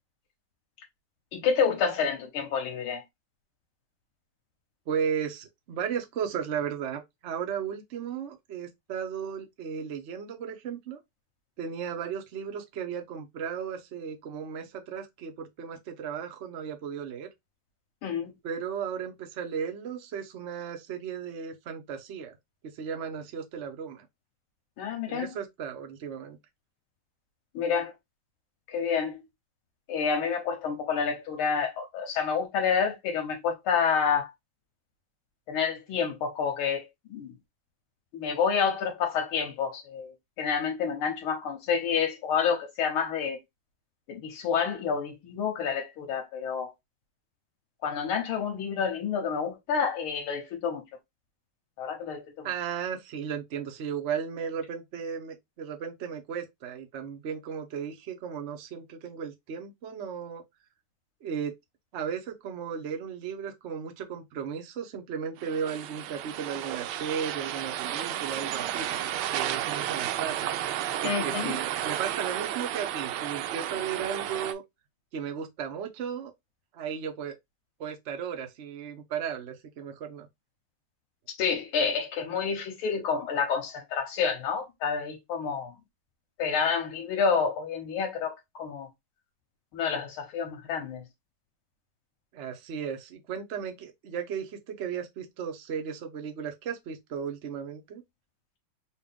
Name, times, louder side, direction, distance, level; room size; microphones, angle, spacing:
voice 1, 1.3-3.0 18.0-18.3 24.8-25.3 27.6-27.9 28.7-29.2 29.9-34.3 35.5-37.3 38.1-43.4 44.1-46.7 47.8-50.8 51.8-52.5 71.0-71.5 81.4-85.7 86.4-88.9 89.7-91.0, left 6 dB, 90° left, 1.7 m, -29 dB
voice 2, 4.9-11.0 11.6-17.3 18.4-22.4 22.6-24.0 25.1-26.4 52.4-60.4 61.2-61.5 61.9-70.6 71.0-74.6 75.1-76.3 76.7-77.4 77.8-80.3 92.3-98.0, right 7 dB, 70° right, 0.6 m, -35 dB
sound 1, 65.4-74.5, right 11 dB, 85° right, 1.4 m, -32 dB
4.3 x 2.4 x 3.5 m
omnidirectional pair, 2.3 m